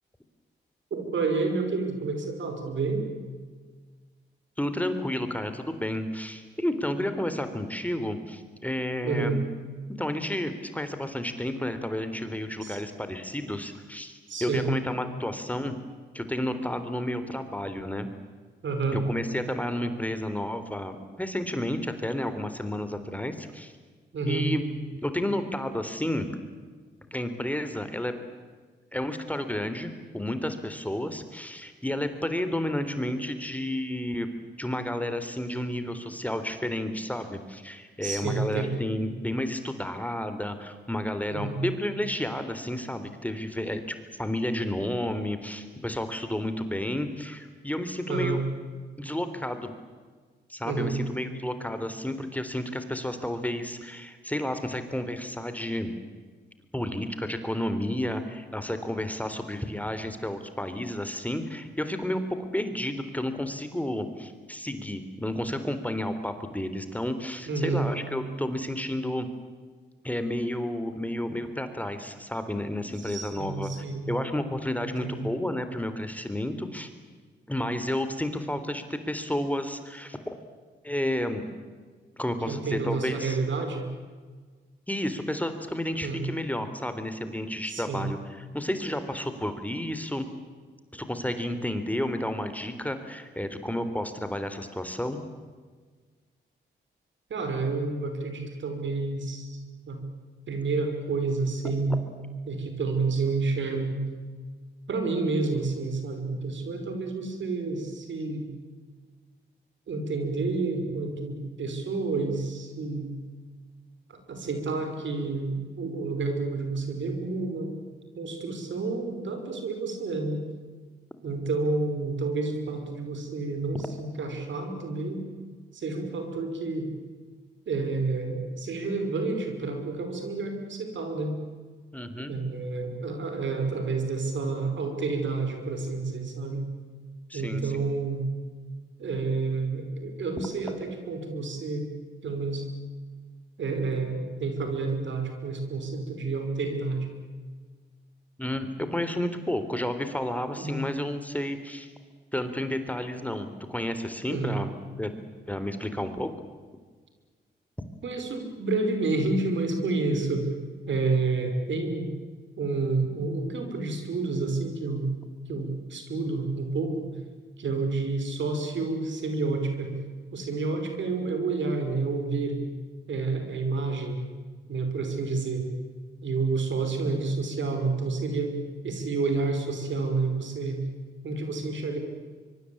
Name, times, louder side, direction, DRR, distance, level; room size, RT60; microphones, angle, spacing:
voice 1, 0.9-3.0 9.0-9.4 12.6-12.8 14.3-14.7 18.6-19.0 24.1-24.5 38.0-38.7 41.3-41.6 48.1-48.4 50.6-51.0 67.5-67.9 73.0-74.1 74.8-75.2 82.5-83.9 86.0-86.2 87.7-88.0 97.3-99.6 99.9-100.0 100.5-101.9 102.5-104.0 104.9-108.5 109.9-113.1 114.1-117.7 118.2-120.4 121.2-125.2 125.7-126.9 127.7-131.4 132.3-136.7 137.3-138.3 139.0-141.9 142.2-142.6 143.6-147.1 150.6-150.8 154.3-154.6 158.0-160.5 160.9-162.1 162.6-165.1 165.5-167.1 167.6-169.9 170.3-172.6 173.1-174.2 174.7-175.7 176.2-178.6 178.8-180.8 181.2-182.0, right 3 dB, 70° right, 5 dB, 5.5 m, -29 dB
voice 2, 4.6-9.4 9.9-15.7 16.1-18.1 18.9-23.7 24.2-24.6 25.0-26.3 27.1-28.2 28.9-34.3 34.6-43.8 44.1-48.4 49.0-49.7 50.5-55.9 56.7-69.3 70.0-76.9 77.5-80.2 80.8-81.4 82.2-83.4 84.9-88.2 88.5-90.3 90.9-95.2 131.9-132.4 137.3-137.9 148.4-151.9 152.3-154.7 155.0-155.1 155.5-156.3, left 1 dB, 5° left, 9 dB, 3.6 m, -31 dB
24.0 x 24.0 x 8.7 m, 1.5 s
supercardioid pair, 55°, 20 cm